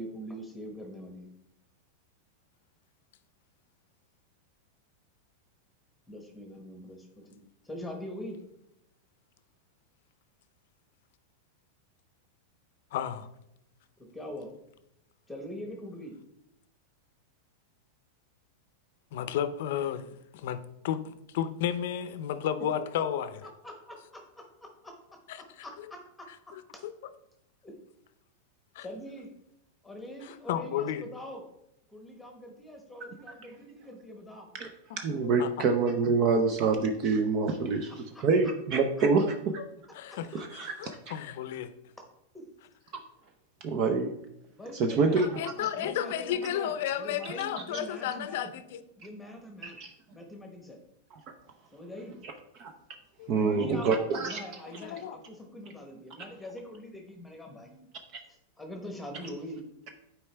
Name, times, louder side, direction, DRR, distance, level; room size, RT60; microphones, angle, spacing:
voice 1, 0.0-1.3 6.1-8.4 14.0-14.5 15.3-16.1 23.4-24.9 25.4-26.8 27.6-27.8 28.8-29.3 29.8-31.5 31.9-34.5 37.6-38.2 40.1-40.2 42.0-42.1 42.3-42.5 44.5-45.2 45.7-48.5 49.0-49.8 50.1-50.8 51.7-52.2 53.3-57.9 58.6-59.7, equal, 5° left, 2 dB, 1.1 m, -43 dB
voice 2, 12.9-13.3 19.1-23.4 25.3-25.4 26.5-26.9 28.8-28.9 30.2-31.0 35.4-35.5 39.6-39.7 39.9-41.7 45.2-48.8 53.2-53.5 54.8-55.2, left 10 dB, 65° left, 12 dB, 0.6 m, -33 dB
voice 3, 35.0-39.6 40.3-41.0 43.6-44.2 44.7-45.4 49.6-49.9 52.6-52.7 53.3-54.4, right 4 dB, 40° right, 5 dB, 0.6 m, -26 dB
8.6 x 4.6 x 3.4 m, 0.82 s
supercardioid pair, 150°, 0 cm